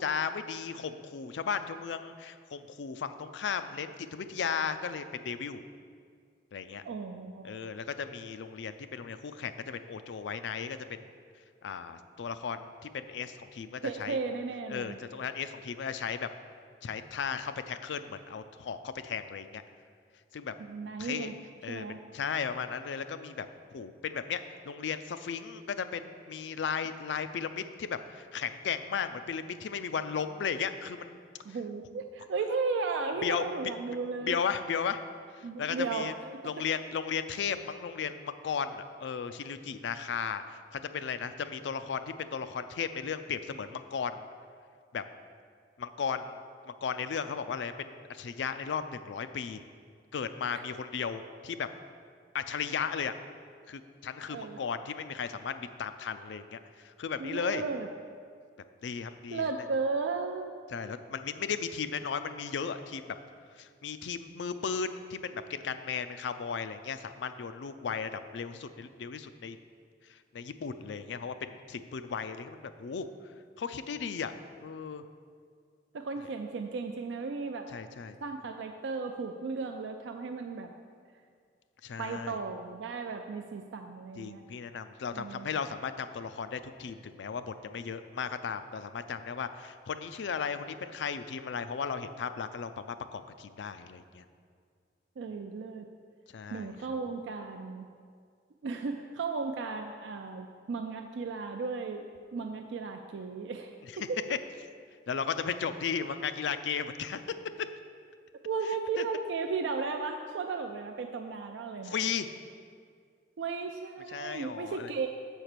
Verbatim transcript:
จาไม่ดีข่มขู่ชาวบ้านชาวเมืองข่มขู่ฝั่งตรงข้ามเน้นจิตวิทยาก็เลยเป็นเดวิลอะไรเงี้ยเออแล้วก็จะมีโรงเรียนที่เป็นโรงเรียนคู่แข่งก็จะเป็นโอโจไวท์ไนท์ก็จะเป็นอ่าตัวละครที่เป็น S ของทีมก็จะใช้เออจะตรงนั้น S ของทีมก็จะใช้แบบใช้ท่าเข้าไปแท็กเกิลเหมือนเอาหอกเข้าไปแทงอะไรเงี้ยซึ่งแบบเท่เออเป็นใช่ประมาณนั้นเลยแล้วก็มีแบบโอ้เป็นแบบเนี้ยโรงเรียนสฟิงค์ก็จะเป็นมีลายลายพีระมิดที่แบบแข็งแกร่งมากเหมือนพีระมิดที่ไม่มีวันล้มอะไรเงี้ยคือมันเฮ้ยเท่อะเบียวเบียววะเบียววะแล้วก็จะมีโรงเรียนโรงเรียนเทพมั้งโรงเรียนมังกรเออชินริวจินาคาเขาจะเป็นอะไรนะจะมีตัวละครที่เป็นตัวละครเทพในเรื่องเปรียบเสมือนมังกรแบบมังกรมังกรในเรื่องเขาบอกว่าอะไรเป็นอัจฉริยะในรอบหนึ่งร้อยปีเกิดมามีคนเดียวที่แบบอัจฉริยะเลยอ่ะคือฉันคือมังกรที่ไม่มีใครสามารถบินตามทันเลยอย่างเงี้ยคือแบบนี้เลยแบบดีครับดีใช่แล้วมันไม่ได้มีทีมน้อยๆมันมีเยอะทีมแบบมีทีมมือปืนที่เป็นแบบเกณฑ์การแมนเป็นคาวบอยอะไรเงี้ยสามารถโยนลูกไวระดับเร็วสุดเร็วที่สุดในในญี่ปุ่นเลยเงี้ยเพราะว่าเป็นสิ่งปืนไวอะไรมันแบบโอ้เขาคิดได้ดีอ่ะเออแต่คนเขียนเขียนเก่งจริงนะมีแบบใช่ใช่สร้างคาแรคเตอร์ผูกเรื่องแล้วทำให้มันแบบไปต่อได้แบบมีสีสันจริงพี่แนะนำเราทำทำให้เราสามารถจำตัวละครได้ทุกทีมถึงแม้ว่าบทจะไม่เยอะมากก็ตามเราสามารถจำได้ว่าคนนี้ชื่ออะไรคนนี้เป็นใครอยู่ทีมอะไรเพราะว่าเราเห็นภาพลักษณ์แล้วเราสามารถประกอบกับทีมได้อะไรอย่างเงี้ยเออเลิศใช่เข้าวงการเข้าวงการอ่ามังงะกีฬาด้วยมังงะกีฬาเกย์แล้วเราก็จะไปจบที่มังงะกีฬาเกย์เหมือนกันมังงะกีฬาเกย์พี่เดาได้ปะโคตรตลกเลยนะเป็นตำนานมากเลยฟรีไม่ใช่ไม่ใช่ไม่ใช่เกย์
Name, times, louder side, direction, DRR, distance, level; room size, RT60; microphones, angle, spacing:
voice 1, 0.0-5.7 6.5-6.8 7.4-10.8 11.6-14.2 14.7-16.3 16.8-19.6 20.3-20.5 21.0-21.3 21.6-23.5 23.7-31.2 33.2-34.0 34.2-35.0 35.4-36.1 36.4-44.3 44.9-45.0 45.8-46.4 46.7-49.6 50.1-51.7 52.3-53.1 53.7-57.6 58.8-59.5 60.7-63.2 63.6-69.6 70.1-73.1 73.6-74.3 74.6-75.0 77.7-78.2 81.8-82.4 84.2-94.2 96.3-97.0 103.9-104.0 104.3-104.4 105.1-107.2 109.0-109.1 111.8-112.3 114.1-114.9, left 6 dB, 75° left, 10 dB, 0.4 m, -35 dB
voice 2, 6.8-7.6 13.8-15.0 20.6-21.3 21.7-22.0 31.4-34.4 35.4-36.6 54.3-54.6 57.2-57.9 59.3-60.5 75.9-77.7 78.2-80.7 82.0-84.4 85.1-85.5 95.2-95.9 96.5-97.9 98.6-102.0 102.3-104.2 108.4-112.0 113.4-115.1, right 4 dB, 80° right, 5 dB, 0.4 m, -35 dB
7.2 x 4.5 x 6.7 m, 2.1 s
head